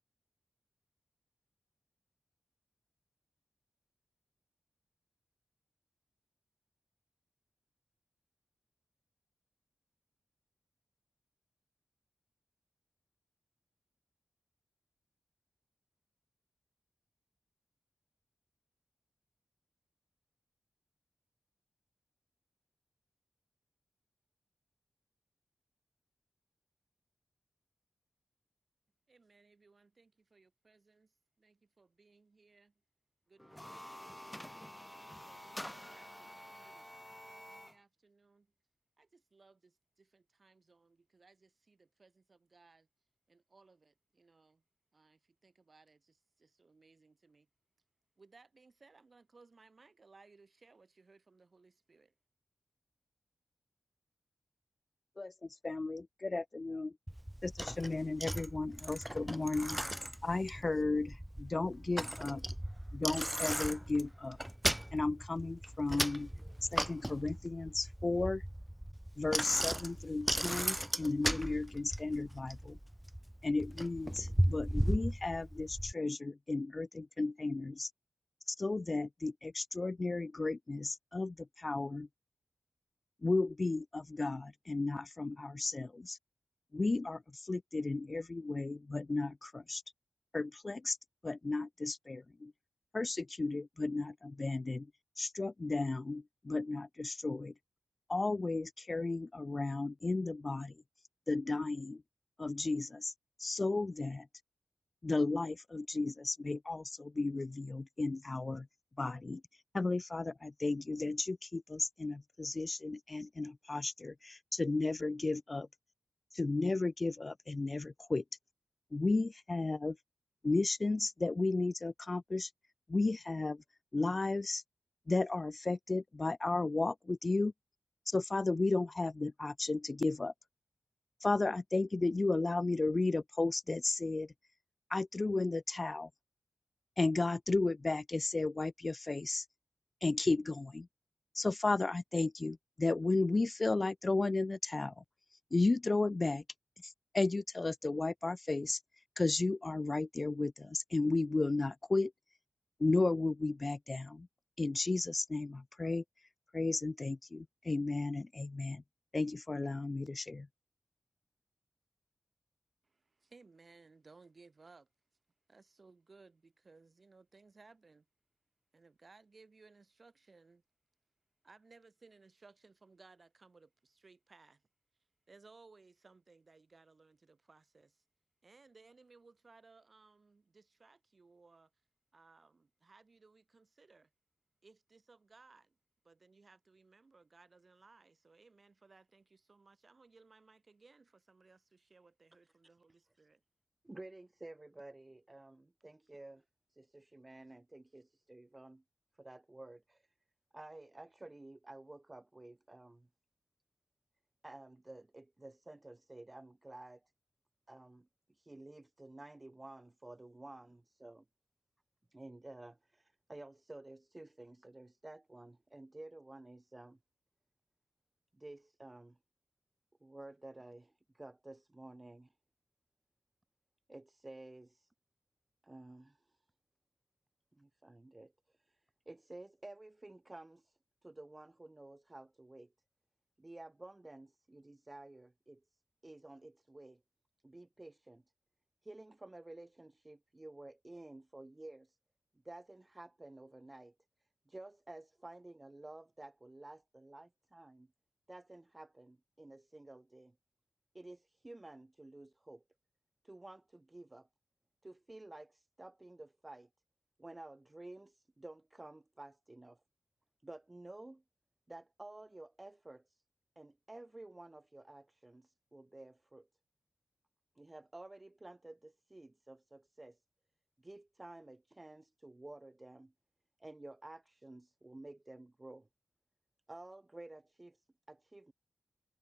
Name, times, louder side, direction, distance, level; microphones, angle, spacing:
voice 1, 29.1-31.1 31.4-32.7 33.3-38.5 39.0-42.9 43.3-44.6 44.9-47.5 48.2-52.1 162.8-164.9 165.5-168.1 168.7-170.6 171.4-174.6 175.3-178.0 178.4-181.7 182.1-184.1 184.6-185.8 186.0-193.4, right 4 dB, 55° right, 7.6 m, -63 dB
sound 1, 33.4-37.8, left 1 dB, 10° left, 4.9 m, -48 dB
voice 2, 55.6-56.9 57.4-59.8 60.2-62.4 62.9-64.4 64.9-66.3 66.7-68.4 69.2-72.8 73.4-77.9 78.5-82.1 83.2-86.2 86.7-89.8 90.3-91.0 91.2-92.5 92.9-94.9 95.2-97.5 98.1-100.7 101.3-102.0 102.4-103.1 103.4-104.3 105.0-108.7 109.0-109.4 109.7-115.7 116.3-118.2 118.9-120.0 120.4-122.5 122.9-123.6 123.9-124.6 125.1-127.5 128.1-130.3 131.2-134.3 134.9-136.1 137.0-139.4 140.0-140.9 141.3-145.0 145.5-146.4 146.8-148.8 149.2-152.1 152.8-154.3 154.6-156.0 156.5-158.8 159.1-160.5, left 3 dB, 40° left, 0.5 m, -34 dB
Bicycle, 57.1-75.9, right 1 dB, 10° right, 0.7 m, -37 dB
voice 3, 192.4-192.7 193.2-193.3 193.8-196.4 196.7-198.8 199.2-200.1 200.5-203.1 204.4-207.1 207.7-211.3 212.1-217.0 218.3-219.2 220.0-222.3 223.9-224.9 225.6-226.5 227.5-228.8 229.1-232.7 233.4-235.6 236.0-237.0 237.4-238.2 238.8-242.0 242.4-244.0 244.5-247.9 248.3-250.4 250.9-252.6 253.2-254.3 254.8-256.7 257.2-259.8 260.4-261.2 261.7-263.2 263.6-266.5 267.6-270.2 270.8-273.1 273.6-275.9 276.7-278.5, right 2 dB, 25° right, 3.9 m, -52 dB
wide cardioid pair, 75°, 0 cm